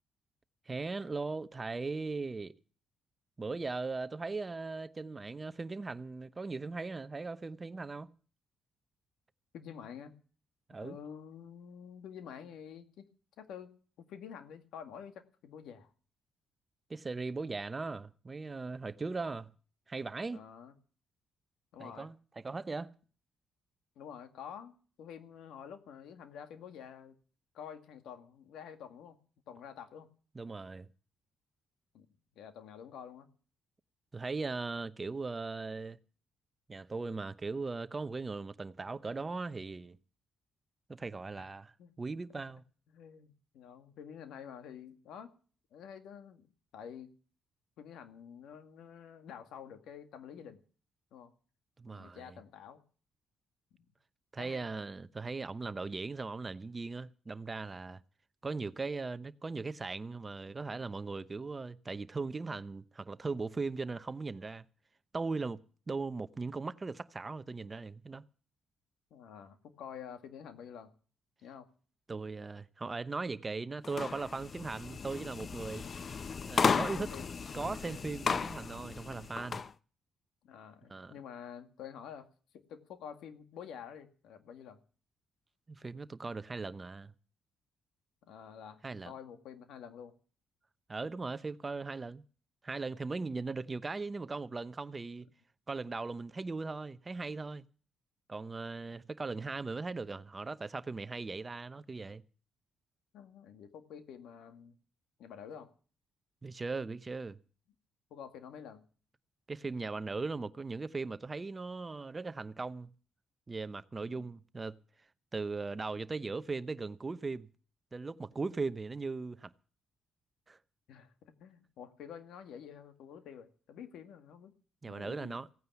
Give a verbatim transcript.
Hello thầy, bữa giờ ờ, tôi thấy ờ, trên mạng ờ, phim Trấn Thành có nhiều phim hay nè, thấy có phim Trấn Thành không? Phim trên mạng á? ờ, Ừ. Phim trên mạng thì chứ- chắc tôi phim Tiến Thành đi coi mỗi chắc phim bố già. Cái series Bố Già nó mấy ờ, hồi trước đó hay vãi. Ờ, đúng Thầy rồi, có thầy có hết chưa? đúng rồi, có cái phim hồi lúc mà Tiến Thành ra phim bố già coi hàng tuần, ra hai tuần đúng không, tuần ra tập đúng không? Đúng rồi. Vậy là tuần nào tôi cũng coi luôn á. Tôi thấy ờ, kiểu ờ, nhà tôi mà kiểu ờ, có một cái người mà tần tảo cỡ đó thì nó phải gọi là quý biết bao. Đó, phim Tiến Thành hay mà thì đó, hay đó. Tại phim Tiến Thành nó, nó đào sâu được cái tâm lý gia đình, đúng không? Đúng Người cha rồi. Tần Tảo Thấy đó. ờ, tôi thấy ổng làm đạo diễn xong ổng làm diễn viên á, đâm ra là có nhiều cái ờ, nó có nhiều cái sạn mà có thể là mọi người kiểu ờ, tại vì thương Trấn Thành hoặc là thương bộ phim cho nên là không có nhìn ra. Tôi là một đôi một những con mắt rất là sắc sảo rồi tôi nhìn ra được cái đó. À, Phúc coi uh, phim Tiến Hành bao nhiêu lần nhớ không? Tôi ờ, hỏi nói vậy kỵ nó, tôi đâu phải là fan Trấn Thành, tôi chỉ là một người ờ, có yêu thích, có xem phim của Trấn Thành thôi, không phải là fan. À, Ờ, nhưng mà tôi hỏi là tôi Phúc coi phim Bố Già đó đi là bao nhiêu lần? phim đó tôi coi được hai lần à. À, là Hai lần. coi một phim hai lần luôn. Ờ đúng rồi, phim coi hai lần. Hai lần thì mới nhìn nhìn ra được nhiều cái chứ, nếu mà coi một lần không thì coi lần đầu là mình thấy vui thôi, thấy hay thôi. Còn ờ, phải coi lần hai mình mới thấy được à, họ đó tại sao phim này hay vậy ta, nó kiểu vậy. À, vậy Phúc biết phim uh, Nhà Bà Nữ không? Biết chưa, biết chưa. Phúc coi phim đó mấy lần? Cái phim Nhà Bà Nữ là một trong những cái phim mà tôi thấy nó rất là thành công về mặt nội dung. Ờ, từ đầu cho tới giữa phim tới gần cuối phim, đến lúc mà cuối phim thì nó như hạch. Một phim đó nói dễ gì thôi tôi ước tiêu rồi, tôi biết phim đó, nó không biết. Nhà Bà Nói Nữ là gì? nó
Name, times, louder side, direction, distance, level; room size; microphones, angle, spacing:
voice 1, 0.7-2.5 3.4-8.1 10.7-11.0 16.9-19.5 19.9-20.4 21.8-22.1 22.4-22.9 30.3-30.9 34.1-36.0 36.7-40.0 40.9-42.6 51.8-52.4 54.3-58.0 58.4-64.6 65.1-65.6 65.9-68.2 72.1-75.9 76.5-77.1 77.5-79.6 80.9-81.1 85.7-87.1 88.8-89.1 90.9-92.2 92.6-95.3 95.7-97.6 98.3-102.2 106.4-107.4 109.5-112.9 113.5-114.8 115.3-117.5 117.9-119.5 120.5-120.6 124.8-125.5, right 3 dB, 25° right, 0.8 m, -38 dB
voice 2, 9.5-10.1 10.8-13.1 13.4-15.9 20.3-20.7 21.7-22.1 24.0-27.2 27.5-29.2 29.5-30.1 31.9-32.1 32.4-33.3 41.4-41.5 41.8-41.9 42.9-45.3 45.7-46.5 46.7-47.1 47.8-50.6 51.1-51.3 51.9-52.8 54.4-54.7 69.1-70.9 71.4-71.7 77.0-77.3 80.4-82.3 82.5-84.8 88.2-90.1 103.1-104.8 105.2-105.7 108.1-108.8 120.9-124.5 124.9-125.4, left 8 dB, 80° left, 2.0 m, -49 dB
sound 1, 73.8-79.7, left 5 dB, 45° left, 0.7 m, -34 dB
17.0 x 9.4 x 7.0 m
cardioid pair, 90°, 0 cm